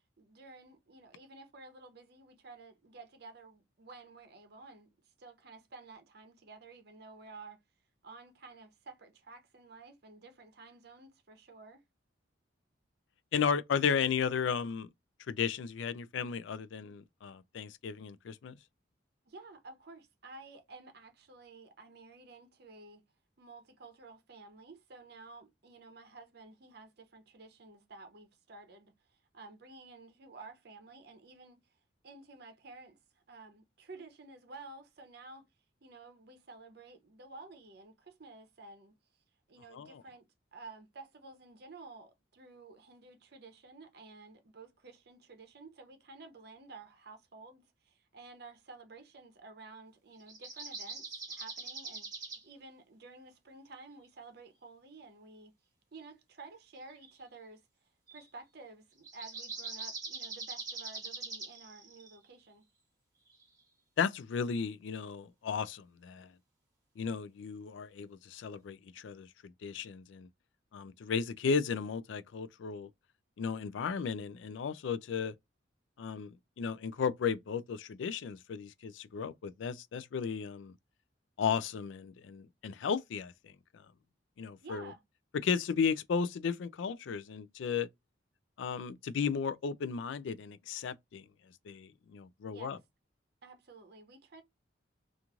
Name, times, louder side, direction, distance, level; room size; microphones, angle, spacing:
voice 1, 0.2-7.6 8.0-11.8 19.3-23.0 23.4-31.6 32.0-33.0 33.3-35.5 35.8-39.0 39.5-40.3 40.5-55.5 55.9-57.6 58.1-62.6 84.6-85.0 92.5-92.8 93.4-94.4, right 3 dB, 55° right, 0.7 m, -52 dB
voice 2, 13.3-14.9 15.3-18.6 39.7-40.0 64.0-66.3 67.0-69.3 69.6-70.3 70.7-72.9 73.4-75.3 76.0-80.7 81.4-83.8 84.4-84.9 85.4-87.9 88.6-91.3 91.7-92.8, left 6 dB, 75° left, 0.3 m, -34 dB
sound 1, 50.2-52.4 56.8-57.1 58.1-58.2 59.0-62.2 63.3-63.4, right 3 dB, 20° right, 1.1 m, -43 dB
2.9 x 2.5 x 2.4 m
head